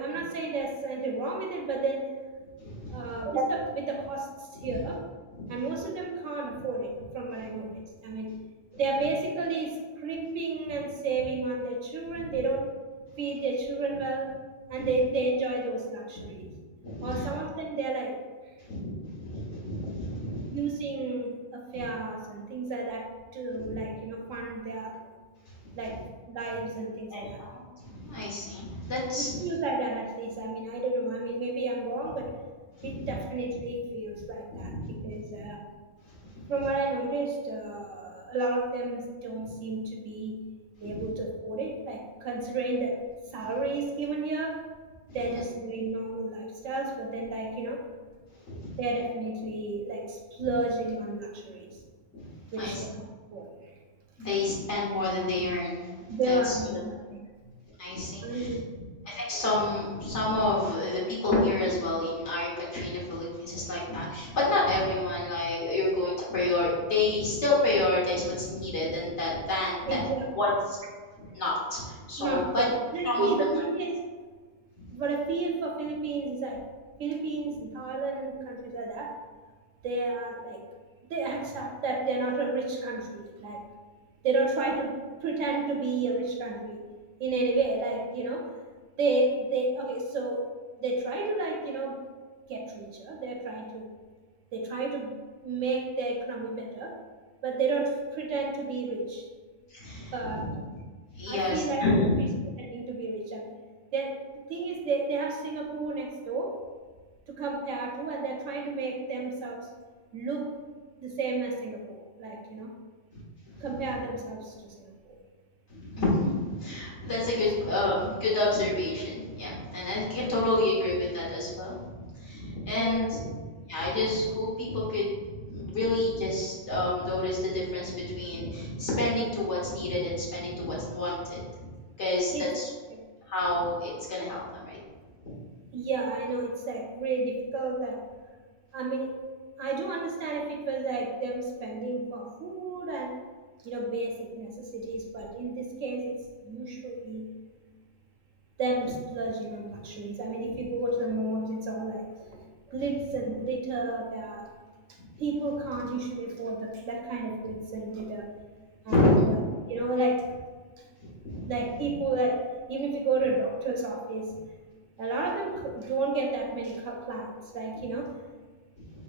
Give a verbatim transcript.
I'm not saying there's anything wrong with it, but then uh, with the with the costs here, and most of them can't afford it. From what I noticed, I mean, they're basically scrimping and saving on their children. They don't feed their children well, and they, they enjoy those luxuries. Or some of them, they're like using affairs and things like that to, like, you know, fund their like lives and things like that. I see. It That's feels like that, at least. I mean, I don't know. I mean, maybe I'm wrong, but it definitely feels like that because uh, from what I noticed, uh, a lot of them don't seem to be able to afford it. Like, considering the salaries given here, they're just living normal lifestyles, but then, like, you know, they're definitely like splurging on luxuries, I which they see. can't afford. They spend more than they earn. They are That's doing nothing. I see. And I think some some of the people here as well in our country, in the Philippines, is like that. But not everyone. Like you're going to prior, they still prioritize what's needed and that than that exactly. what's not. So, Not but yet. And some of actually, the the thing is, what I feel for Philippines is that Philippines and Thailand and countries like that, they are like they accept that they're not a rich country. Like, they don't try to pretend to be a rich country in any way. Like, you know, they they okay, so they try to, like, you know, get richer. They're trying to they try to make their economy better, but they don't pretend to be rich. But I feel yes, like countries pretending to be rich. And the thing is, they, they have Singapore next door to compare to, and they're trying to make themselves look the same as Singapore. Like, you know, compare themselves to Singapore. that's a good um good observation. Yeah, and I can totally agree with that as well. And Yeah. yeah, I just hope people could really just um, notice the difference between spending to what's needed and spending to what's wanted, because that's Exactly. how it's gonna help them, right? Yeah, I know it's like really difficult. Like, I mean, I do understand if it was like them spending for food and, you know, basic necessities, but in this case, it's usually them splurging on luxuries. I mean, if you go to the malls, it's all like glitz and glitter. Uh, people can't usually afford that, that kind of glitz and glitter. And, uh, you know, like, like people like, even if you go to a doctor's office, a lot of them c- don't get that many cu- clients. Like, you know,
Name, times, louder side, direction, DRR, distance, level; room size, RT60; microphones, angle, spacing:
voice 1, 0.0-2.0 2.9-5.0 5.5-8.3 8.7-12.7 13.2-14.3 14.7-16.5 17.0-18.2 20.4-25.0 25.7-26.0 26.2-27.4 29.4-32.3 32.8-34.7 35.0-35.6 36.5-40.4 40.8-43.0 43.3-44.6 45.1-47.8 48.8-51.8 52.5-53.5 56.1-57.2 58.1-58.7 65.4-65.5 69.9-70.2 72.2-72.7 72.9-74.0 74.9-76.6 77.0-79.1 79.8-80.6 81.1-83.7 84.2-86.8 87.2-88.5 89.0-90.4 90.8-92.1 92.5-93.9 94.5-95.2 95.4-96.9 97.4-99.3 100.1-100.5 101.3-102.3 102.6-103.5 103.9-104.2 104.5-106.6 107.4-109.7 110.1-110.6 111.0-112.7 113.6-115.1 120.3-120.4 122.7-123.1 132.3-132.5 132.9-133.0 135.7-138.0 138.7-139.1 139.6-143.1 143.6-146.2 146.4-147.3 148.6-152.0 152.7-154.5 155.2-158.3 158.8-159.4 159.7-160.2 161.4-164.3 165.0-168.1, right 3 dB, 70° right, 1 dB, 0.9 m, -31 dB
voice 2, 2.6-2.9 4.5-4.7 5.3-5.4 12.1-12.3 16.3-16.5 16.8-17.3 18.7-20.4 21.7-21.8 23.6-23.8 25.9-26.0 27.1-29.4 32.8-33.1 34.5-35.0 36.3-36.4 40.8-40.9 45.1-45.4 48.5-48.6 52.1-52.3 52.6-52.8 54.2-55.9 56.3-56.8 57.8-58.6 59.1-70.0 70.4-70.8 71.2-72.7 73.0-73.3 74.8-74.9 99.7-100.4 101.1-102.2 115.7-121.9 122.2-123.3 123.7-131.7 132.0-132.7 133.3-134.8 158.9-159.3 161.0-161.4 161.8-161.9, left 2 dB, 60° left, -5 dB, 1.3 m, -29 dB
4.3 x 3.0 x 2.4 m, 1.4 s
omnidirectional pair, 1.4 m